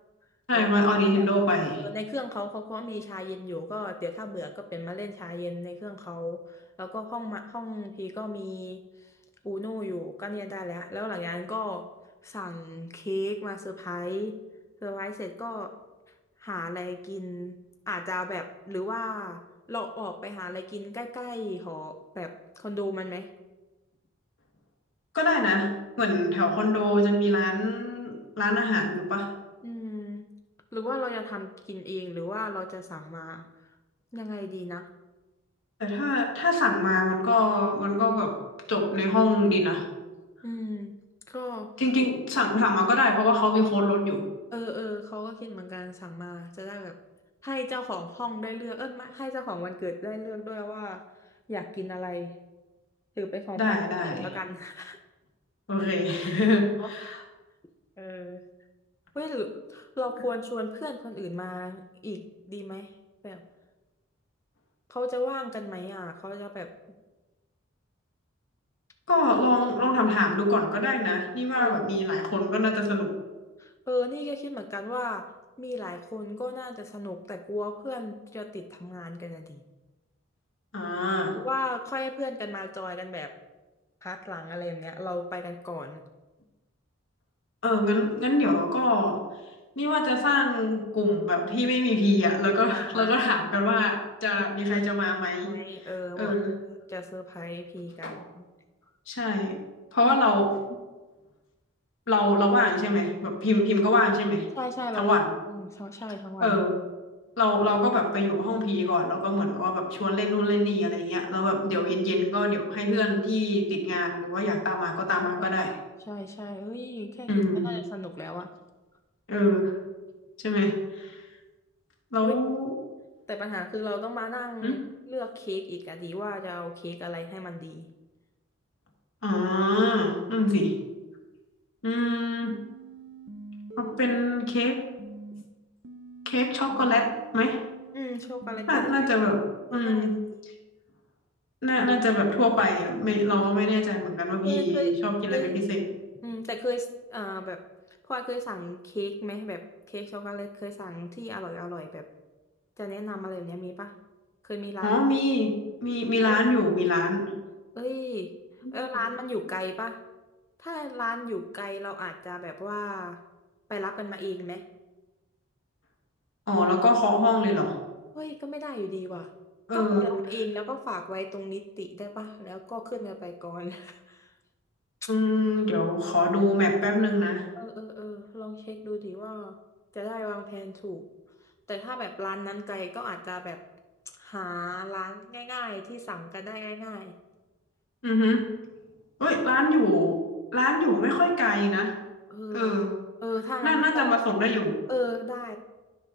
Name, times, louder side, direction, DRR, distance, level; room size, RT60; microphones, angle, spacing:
voice 1, 0.5-1.8 25.1-25.7 26.0-29.3 35.8-38.3 38.7-39.8 41.8-44.2 53.6-54.3 55.7-57.2 69.1-73.1 80.7-81.4 87.6-89.2 89.8-95.5 96.2-96.5 98.0-98.2 99.1-99.6 99.9-100.8 102.1-104.5 104.9-105.3 106.4-106.8 107.4-115.7 117.3-117.7 119.3-119.7 120.4-121.1 122.1-122.7 124.6-124.8 129.2-130.7 131.8-132.5 133.8-134.8 136.2-137.6 138.7-139.4 139.7-140.1 141.6-145.8 154.8-157.3 158.6-158.8 166.5-167.8 169.7-170.1 175.1-177.5 188.0-188.4 189.2-190.2 190.5-191.9 192.5-192.9 193.6-194.8, left 2 dB, 75° left, 0 dB, 1.4 m, -24 dB
voice 2, 1.2-1.5 1.8-8.8 9.4-11.8 12.2-14.4 14.8-15.7 16.4-17.6 17.9-19.4 19.7-23.3 26.1-26.2 29.6-30.3 30.7-33.5 34.1-34.9 40.4-40.9 41.3-41.9 44.5-47.0 47.4-51.0 51.5-52.3 53.2-55.0 56.8-56.9 58.0-58.4 59.1-62.2 62.5-62.9 63.2-63.4 64.9-66.7 71.6-71.8 73.6-75.3 75.6-79.6 81.3-83.3 84.0-86.0 92.7-93.2 94.7-94.8 95.3-96.3 96.9-98.5 100.0-100.2 103.5-103.7 104.6-106.6 115.2-115.8 116.1-118.5 122.2-122.4 123.3-127.9 137.9-138.9 139.7-140.4 144.4-144.9 145.3-145.6 146.2-147.6 148.1-149.6 149.9-152.0 152.8-153.9 154.4-155.0 156.2-156.4 157.7-158.3 158.7-160.0 160.6-163.2 163.7-164.6 168.1-169.3 169.7-174.3 177.6-179.6 179.9-181.1 181.7-183.6 184.2-187.1 192.3-192.8 193.2-194.2 194.9-195.6, left 2 dB, 15° left, 6 dB, 0.5 m, -35 dB
sound 1, 132.4-135.4 135.8-138.9, right 3 dB, 60° right, 0.6 m, -43 dB
12.0 x 4.8 x 3.4 m, 1.2 s
head